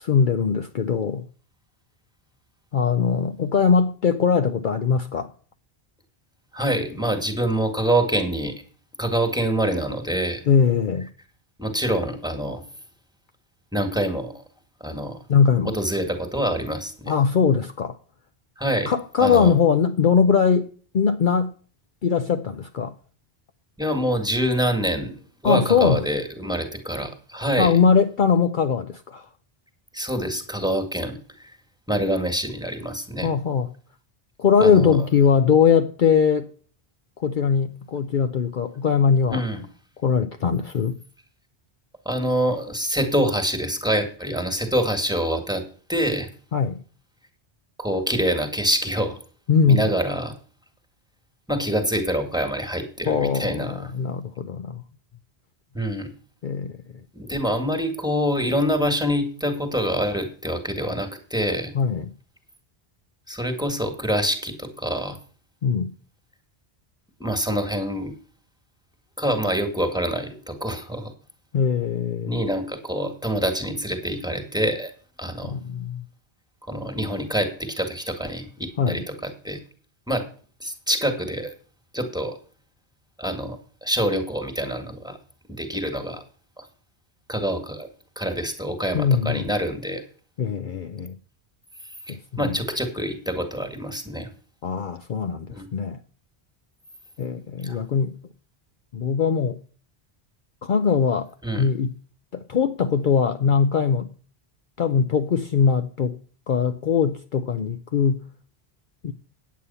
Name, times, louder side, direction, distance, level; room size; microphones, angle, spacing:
voice 1, 0.0-1.2 2.7-5.3 10.5-11.1 15.3-15.7 17.1-18.0 18.9-20.7 20.9-21.5 22.0-22.9 25.4-26.0 27.6-29.3 33.2-33.7 34.4-36.5 37.2-39.4 40.0-41.0 46.5-46.8 49.5-49.9 53.1-54.8 56.4-56.7 61.7-62.1 65.6-65.9 71.5-72.4 75.4-76.0 78.8-79.0 88.9-89.4 90.4-91.2 92.1-92.2 92.4-92.6 94.6-96.0 97.2-98.2 98.9-99.6 100.6-101.3 101.6-101.9 102.3-104.1 104.8-106.2 106.5-108.2 109.0-109.1, left 6 dB, 55° left, 0.8 m, -21 dB
voice 2, 6.5-8.6 9.0-10.4 11.6-12.6 13.7-14.4 14.8-15.2 15.6-17.1 18.6-18.9 19.2-19.5 23.8-27.7 29.9-31.5 31.9-33.3 34.6-35.0 39.3-39.6 42.1-45.6 45.9-46.3 47.8-49.2 49.7-50.3 51.5-53.9 55.7-56.1 57.1-61.7 63.3-65.2 67.2-68.1 69.2-71.1 72.3-74.9 75.2-75.6 76.7-79.6 80.1-80.3 80.6-81.5 81.9-82.4 83.2-85.2 85.6-86.2 86.6-86.7 87.3-87.9 88.2-90.0 92.1-94.3 95.5-95.7 97.6-97.8 101.4-101.7, equal, 5° right, 1.8 m, -26 dB
9.5 x 8.5 x 5.5 m
omnidirectional pair, 1.0 m